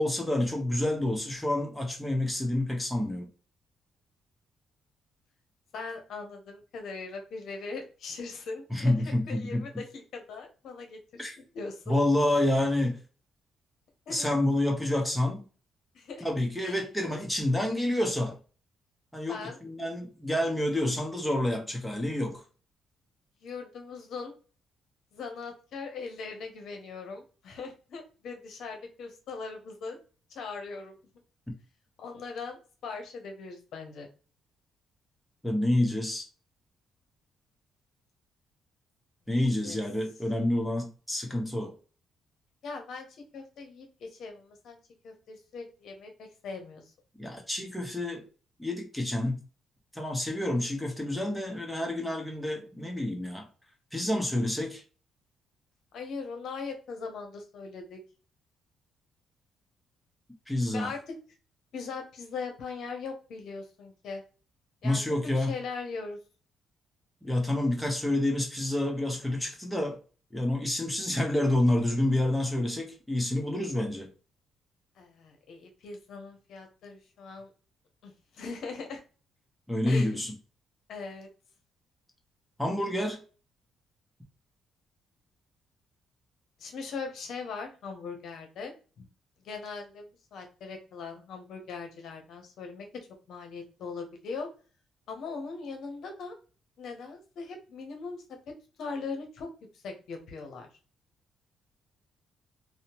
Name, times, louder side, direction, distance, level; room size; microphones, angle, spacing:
voice 1, 0.0-3.3 8.7-9.6 11.2-11.3 11.9-13.0 14.1-15.5 16.2-18.4 19.1-22.4 31.5-31.6 35.4-36.3 39.3-41.7 47.2-48.2 48.6-49.4 49.9-53.5 53.9-54.8 60.5-60.9 64.8-65.5 67.2-70.0 70.3-74.1 79.7-80.3 82.6-83.2, left 1 dB, 5° left, 0.7 m, -28 dB
voice 2, 5.7-11.2 11.5-12.0 14.1-14.3 15.9-16.3 16.6-16.8 19.3-19.6 23.4-24.3 25.1-30.0 30.3-31.0 32.0-34.1 39.3-39.4 39.6-39.8 42.6-43.1 43.3-44.8 45.0-46.9 55.9-58.0 60.7-61.0 61.7-64.2 64.8-65.0 65.4-66.2 75.0-77.5 78.0-79.0 79.9-80.1 80.9-81.3 86.6-89.1 89.4-92.9 93.3-94.5 95.1-96.4 96.8-100.7, left 4 dB, 70° left, 0.7 m, -40 dB
2.7 x 2.1 x 2.8 m
cardioid pair, 90°, 0 cm